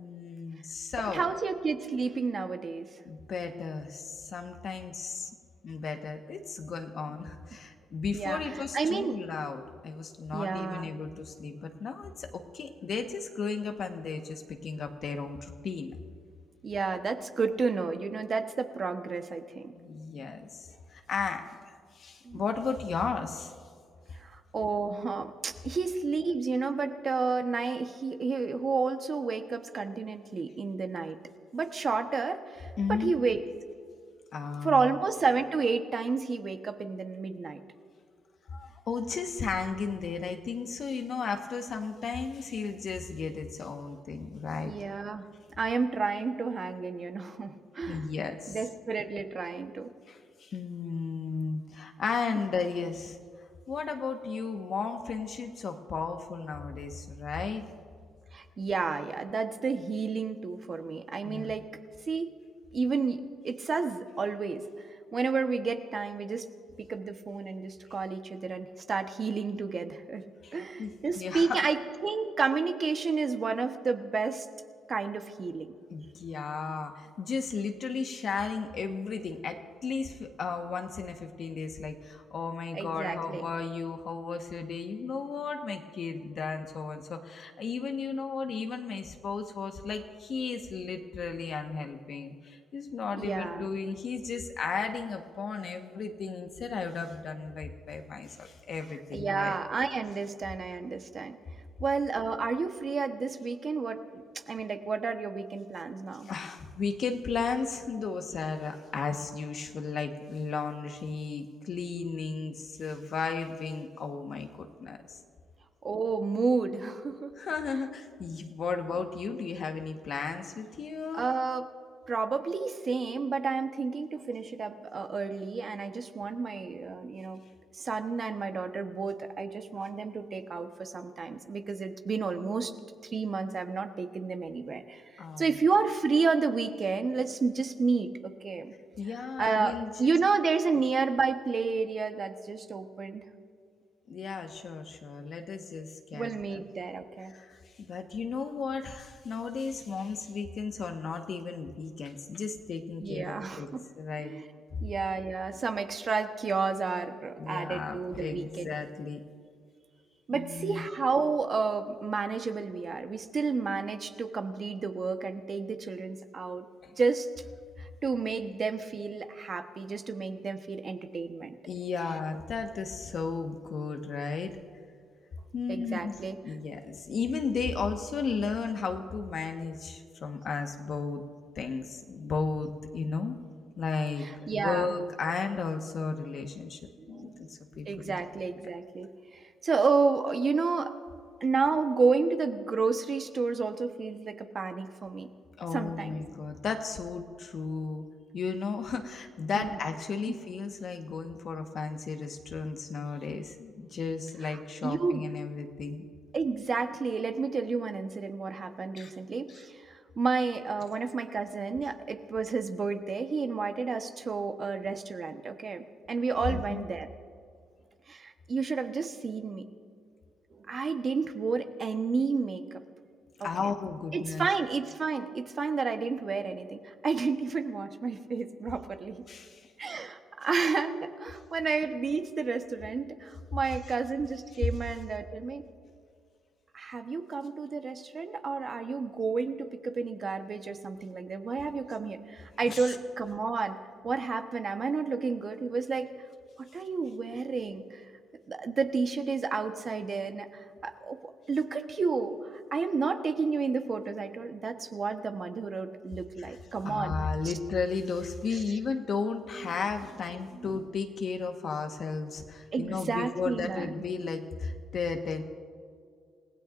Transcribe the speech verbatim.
Mm, So, How's your kid sleeping nowadays? better. Sometimes better. It's going on. Before Yeah, it was I too mean, loud. I was not even yeah, able to sleep. But now it's okay. They're just growing up and they're just picking up their own routine. yeah, that's good to know. You know, that's the progress, I think. Yes. And what about yours? Oh, huh. He sleeps, you know, but uh, night he, he who also wake up continually in the night, but shorter. But he wakes for Um, almost seven to eight times. He wake up in the midnight. oh, just hang in there. I think so. You know, after sometimes he'll just get its own thing, right? Yeah, I am trying to hang in, you know, Yes. desperately trying to. Hmm. And uh, yes, what about you? Mom friendships are powerful nowadays, right? Yeah, yeah, that's the healing too for me. I mean, like, see, even it's us always. Whenever we get time, we just pick up the phone and just call each other and start healing together. Just speaking, Yeah. I think communication is one of the best kind of healing. Yeah, just literally sharing everything at least uh, once in a fifteen days. Like, oh my god, how Exactly. are you? How was your day? You know what? My kid done so and so. Even you know what? Even my spouse was like, he is literally unhelping. He's not even Yeah. doing, he's just adding upon everything. Instead, I would have done it by myself, everything, right? Yeah, I understand. I understand. Well, uh, are you free at this weekend? What I mean, like, what are your weekend plans now? Weekend plans, those are as usual, like laundry, cleaning, surviving. Oh my goodness. Oh, mood. What about you? Do you have any plans with you? Uh, Probably same, but I am thinking to finish it up uh, early, and I just want my, uh, you know, son and my daughter both. I just want them to take out for some times because it's been almost three months. I've not taken them anywhere. So if you are free on the weekend, let's just meet. Okay. Yeah, Uh, we'll you just. know, there's a nearby play area that's just opened. Yeah, sure, sure. Let us just We'll catch up. meet there. Okay. But you know what? Nowadays, mom's weekends are not even weekends, just taking care of Yeah. kids, right? Yeah, yeah. Some extra cures are added Yeah, to the weekend. exactly. But see how uh, manageable we are. We still manage to complete the work and take the childrens out just to make them feel happy, just to make them feel entertainment. Yeah, that is so good, right? Hmm. Exactly. Yes, even they also learn how to manage from us both things, both, you know, like Yeah, work and also relationship. That's so beautifully exactly, said. exactly. So, oh, you know, now going to the grocery stores also feels like a panic for me Oh my sometimes. god, that's so true. You know, that actually feels like going for a fancy restaurants nowadays, just like shopping and You everything. Exactly. Let me tell you one incident what happened recently. My uh, one of my cousin, it was his birthday. He invited us to a restaurant, okay? And we all went there. You should have just seen me. I didn't wear any makeup. Okay. Oh It's goodness. fine. It's fine. It's fine that I didn't wear anything. I didn't even wash my face properly. And when I reached the restaurant, my cousin just came and uh, told me, have you come to the restaurant or are you going to pick up any garbage or something like that? Why have you come here? I told, come on, what happened? Am I not looking good? He was like, what are you wearing? The, the t-shirt is outside in. Uh, Look at you. I am not taking you in the photos. I told, that's what the Madhu Road look like. Come on. Ah, literally, those we even don't have time to take care of ourselves. You know, before Exactly, that, it'd man. be like the ten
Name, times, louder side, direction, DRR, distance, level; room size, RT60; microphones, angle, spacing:
voice 1, 0.0-1.3 3.0-5.3 5.6-16.0 19.7-23.5 32.8-33.2 34.3-34.9 38.5-44.7 47.9-48.6 50.1-53.2 53.7-57.6 61.2-61.5 70.4-71.7 75.9-99.5 106.2-115.2 117.4-121.2 135.2-135.6 139.0-140.1 144.1-146.6 147.3-153.7 154.0-154.3 157.4-159.2 160.3-160.9 166.8-166.9 171.7-174.6 175.5-176.2 176.4-181.2 181.5-183.4 183.8-187.5 187.8-188.2 195.6-198.0 198.3-206.0 209.0-209.1 209.5-209.6 216.5-216.8 223.4-224.4 229.3-229.7 242.7-243.0 256.4-256.6 256.8-265.4, left 5 dB, 55° left, 5 dB, 1.4 m, -34 dB
voice 2, 1.1-2.9 8.1-9.2 10.3-10.9 16.6-19.7 22.2-22.4 24.2-31.2 31.5-33.4 34.6-37.6 44.6-45.3 45.6-48.0 48.5-49.9 58.3-61.6 62.1-62.3 62.7-64.6 65.1-66.4 66.8-70.2 70.5-74.5 74.9-75.7 82.7-83.4 93.2-93.7 99.1-101.4 101.8-106.3 115.8-117.3 121.2-121.7 122.1-127.4 127.7-132.7 133.0-138.7 139.4-143.2 146.1-147.3 153.0-153.8 154.2-154.5 154.8-158.7 160.3-166.7 166.9-167.3 167.8-171.5 175.7-176.4 184.2-184.9 187.0-187.5 187.9-190.9 191.4-195.3 195.7-196.2 199.5-199.8 200.3-200.4 204.8-205.3 206.3-217.1 218.1-219.6 220.5-222.6 223.4-223.7 224.1-229.2 229.8-235.6 236.7-243.8 244.0-246.1 246.6-248.0 248.5-251.2 251.5-257.1 260.6-260.7 262.7-263.9, right 4 dB, 45° right, 7 dB, 1.1 m, -31 dB
29.5 x 16.5 x 2.6 m, 2.2 s
cardioid pair, 90°, 0 cm